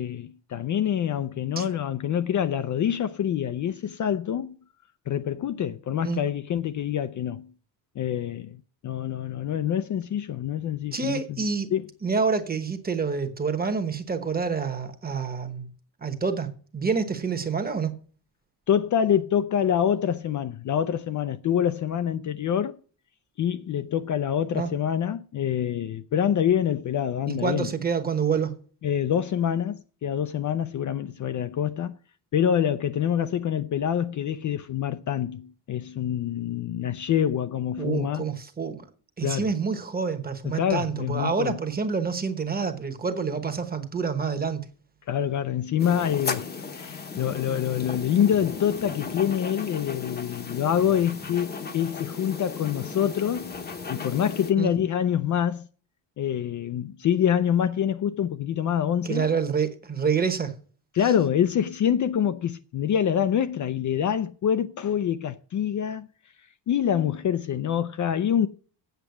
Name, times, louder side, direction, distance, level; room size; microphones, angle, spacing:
voice 1, 0.0-4.5 5.1-7.5 8.0-11.4 11.7-11.9 18.7-22.8 23.4-27.7 28.8-31.9 32.3-38.2 39.2-39.5 40.4-41.5 45.1-55.7 56.2-59.3 60.9-66.1 66.7-68.5, left 9 dB, 45° left, 0.5 m, -26 dB
voice 2, 10.9-11.7 12.0-15.7 16.0-17.9 24.5-24.7 27.3-28.5 37.8-38.9 39.2-44.6 54.6-54.7 59.0-60.5, right 5 dB, 20° right, 1.1 m, -27 dB
sound 1, 45.8-54.5, left 5 dB, 20° left, 0.8 m, -36 dB
8.1 x 7.4 x 7.0 m
cardioid pair, 165°, 43 cm